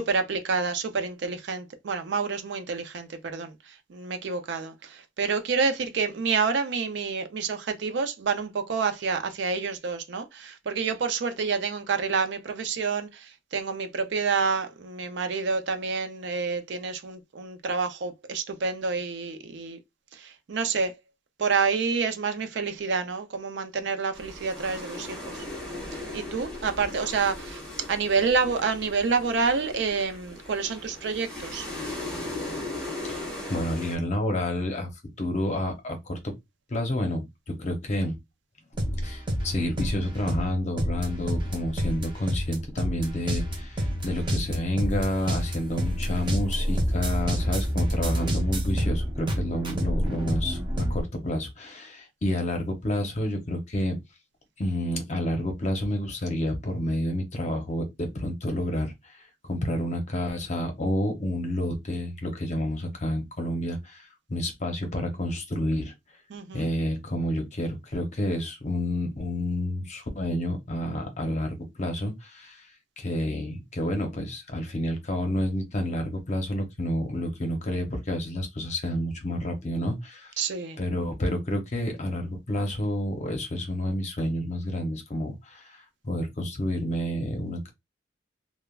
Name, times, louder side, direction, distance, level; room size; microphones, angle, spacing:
voice 1, 0.0-3.5 3.9-13.1 13.5-19.8 20.2-20.9 21.4-25.4 26.1-27.6 27.9-31.7 66.3-66.7 80.4-80.8, right 5 dB, 65° right, 0.4 m, -28 dB
sound 1, 24.1-34.0, left 2 dB, 5° left, 1.3 m, -38 dB
voice 2, 33.0-34.9 35.2-36.3 36.7-38.2 39.0-54.0 54.6-59.1 59.5-65.9 66.5-72.6 73.0-80.3 80.8-87.7, left 1 dB, 40° left, 0.7 m, -29 dB
sound 2, 38.7-51.0, equal, 25° right, 0.6 m, -28 dB
3.3 x 2.1 x 2.3 m
head